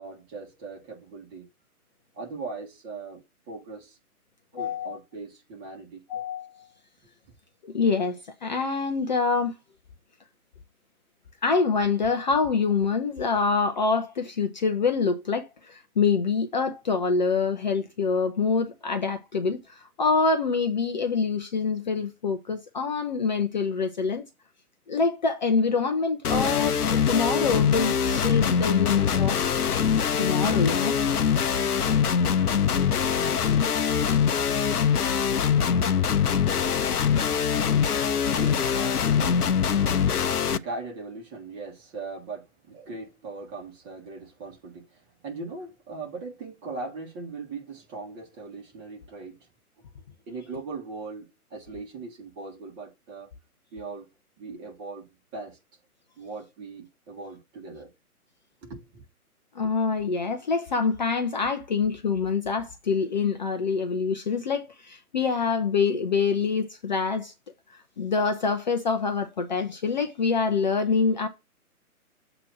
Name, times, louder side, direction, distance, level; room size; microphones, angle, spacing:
voice 1, 0.0-1.5 2.2-3.2 3.5-4.0 4.5-6.0 38.3-39.4 40.5-49.4 50.3-53.3 53.7-54.1 54.4-55.1 55.3-55.6 56.2-57.9 58.6-59.0, right 3 dB, 20° right, 1.7 m, -39 dB
voice 2, 4.5-5.0 6.1-6.7 7.6-9.5 11.4-24.3 24.9-29.5 30.1-31.0 59.5-67.3 67.7-71.3, left 5 dB, 30° left, 0.6 m, -26 dB
sound 1, 26.2-40.6, left 7 dB, 75° left, 0.7 m, -23 dB
7.5 x 3.0 x 5.9 m
figure-of-eight pair, 140°, 45 cm